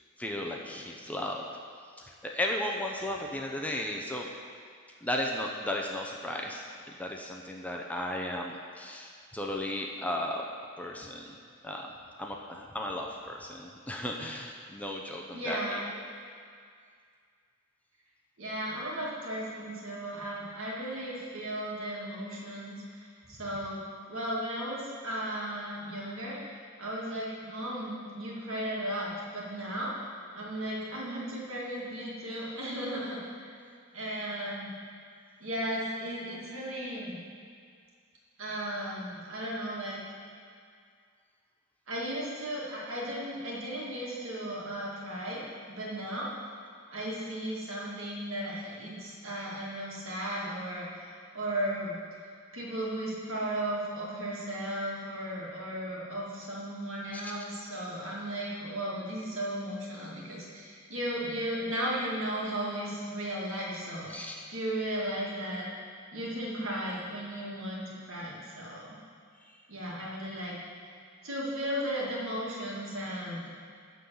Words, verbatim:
feel like he's loved. Everyone wants love at the end of the day, so that is not that is no surprise. That is something that I am totally uh, a person. Uh, I'm a I'm a love person. No joke on that. Yeah, yeah, I'm a love person too. Um, I really feel the emotions. So, well, when I was uh younger, I was like, "Mom, you cried a lot," but now I'm like, "I want to cry with you too." And yes, it, it's really um, I don't know, like I used to, I, I didn't, I didn't used to uh cry, but now I see something that I, it's uh, I don't know, sad, or or people who is proud of of herself, or or of someone else. So I'm like, whoa, this is so emotional, because you you now you know how is real life. So you realize that you can cry when you want to cry. So yeah, I really like to feel the, the emotions, and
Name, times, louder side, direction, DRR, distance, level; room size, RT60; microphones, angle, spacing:
voice 1, 0.2-1.4 2.0-4.3 5.0-10.4 10.8-11.3 11.6-11.9 12.2-15.8 57.1-57.3 64.1-64.5 69.4-69.6, left 1 dB, 5° left, 0 dB, 0.6 m, -35 dB
voice 2, 15.3-15.8 18.4-29.9 30.3-33.5 33.9-34.8 35.4-37.2 38.4-40.0 41.9-46.3 46.9-52.0 52.5-65.7 66.1-69.0 69.7-70.9 71.2-73.4, right 1 dB, 65° right, -4 dB, 2.0 m, -35 dB
11.5 x 3.9 x 7.0 m, 2.2 s
head